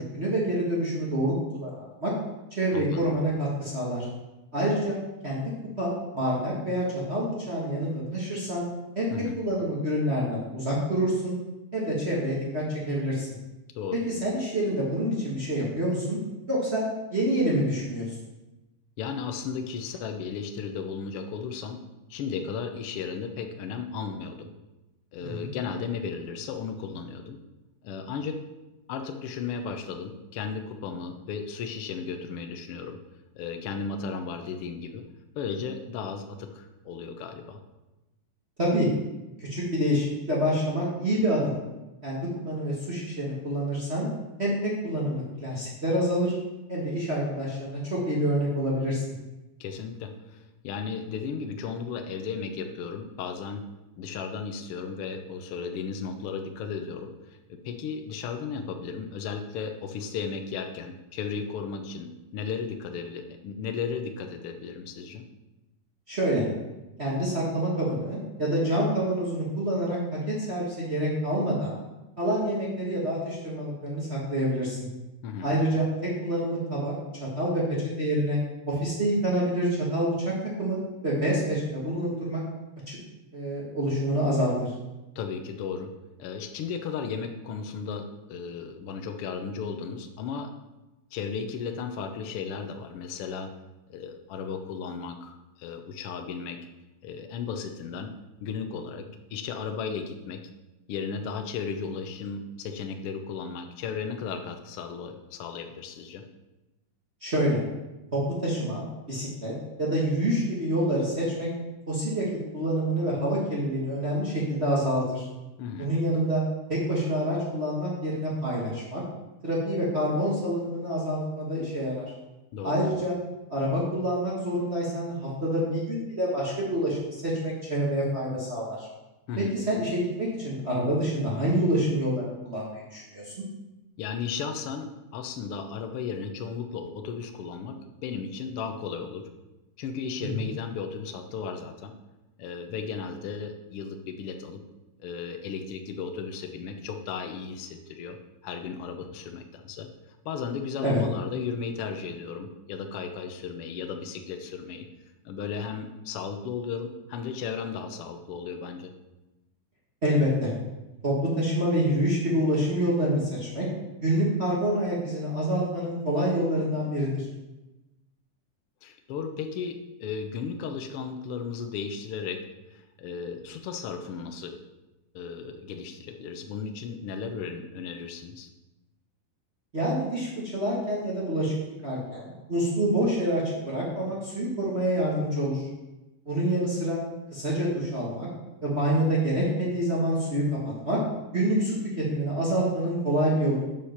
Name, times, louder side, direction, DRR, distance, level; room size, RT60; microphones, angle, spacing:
voice 1, 0.1-2.1 2.6-4.1 4.5-5.0 5.2-5.5 5.8-8.6 8.9-9.1 9.4-11.3 11.7-13.3 14.1-16.2 16.5-16.8 17.1-18.1 25.2-25.5 38.6-38.9 39.4-41.5 42.0-44.1 44.4-46.4 46.7-49.0 66.1-66.4 67.0-71.8 72.2-74.9 75.4-76.9 77.2-78.4 78.7-80.3 80.6-80.8 81.0-82.4 82.9-83.0 83.3-84.7 107.2-107.6 108.1-109.5 109.8-111.5 111.9-112.2 112.5-115.3 115.8-116.4 116.7-119.0 119.4-122.0 122.6-123.1 123.5-128.9 129.4-133.3 140.2-140.4 150.8-151.0 160.0-160.5 161.0-163.7 164.0-167.2 179.7-181.5 181.8-185.7 186.2-187.0 187.3-188.3 188.6-191.0 191.3-193.6, right 1 dB, 35° right, -6 dB, 1.0 m, -27 dB
voice 2, 2.7-3.1 9.1-9.4 13.7-14.0 19.0-21.8 22.1-24.5 25.1-27.4 27.8-28.4 28.9-33.0 33.3-35.0 35.3-37.6 49.6-53.6 54.0-65.2 75.2-75.5 85.1-85.9 86.2-90.5 91.1-93.5 93.9-96.6 97.0-98.1 98.4-100.4 100.9-106.2 115.6-115.9 122.5-122.8 129.3-129.5 134.0-139.3 139.8-141.9 142.4-144.6 145.0-148.2 148.4-149.9 150.2-154.9 155.2-158.9 168.8-172.4 172.7-174.6 175.1-178.5, left 6 dB, 80° left, 6 dB, 1.3 m, -35 dB
8.3 x 5.0 x 5.8 m, 1.0 s
omnidirectional pair, 3.6 m